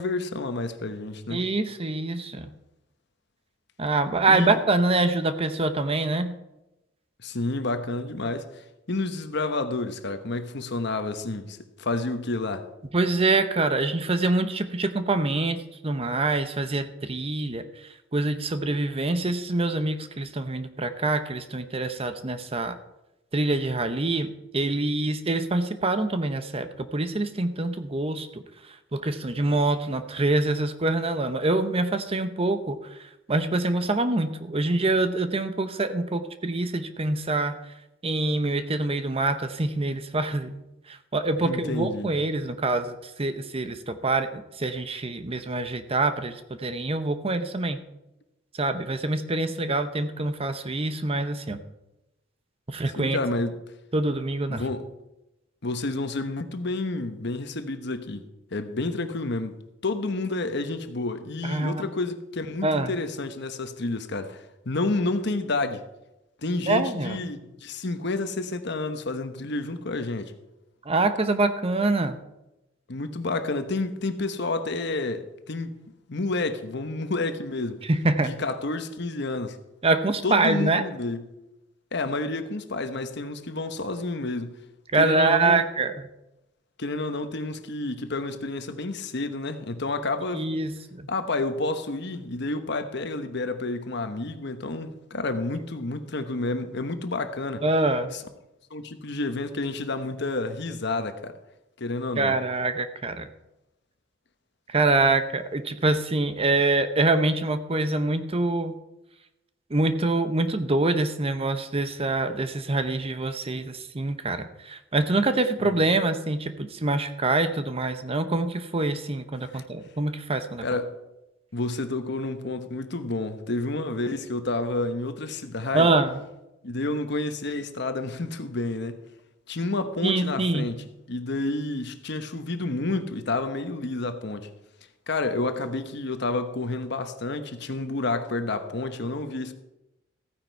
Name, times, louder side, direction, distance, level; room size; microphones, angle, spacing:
voice 1, 0.0-1.5 4.3-4.6 7.2-12.6 41.4-42.1 53.0-53.6 54.5-54.8 55.6-58.2 58.5-59.5 59.8-65.8 66.4-70.3 72.9-75.7 76.1-77.8 78.2-79.6 80.2-81.2 81.9-84.6 85.0-85.6 86.8-90.4 91.1-97.6 98.1-98.2 98.7-101.3 101.8-102.4 115.6-115.8 119.5-119.6 120.6-120.9 121.5-125.9 126.6-129.0 129.5-134.5 135.1-139.5, left 2 dB, 65° left, 1.1 m, -30 dB
voice 2, 1.3-2.5 3.8-6.3 12.9-17.6 18.1-22.8 23.3-28.4 28.9-32.8 33.3-37.5 38.0-40.6 40.9-47.8 48.5-51.6 52.7-53.2 53.9-54.6 61.4-61.9 62.6-62.9 66.7-67.2 70.9-72.2 77.9-78.3 79.8-80.8 84.9-86.1 90.3-91.1 97.6-98.1 102.2-103.3 104.7-108.7 109.7-120.6 125.7-126.1 130.0-130.7, right 2 dB, 30° right, 0.9 m, -25 dB
15.0 x 9.6 x 4.6 m
head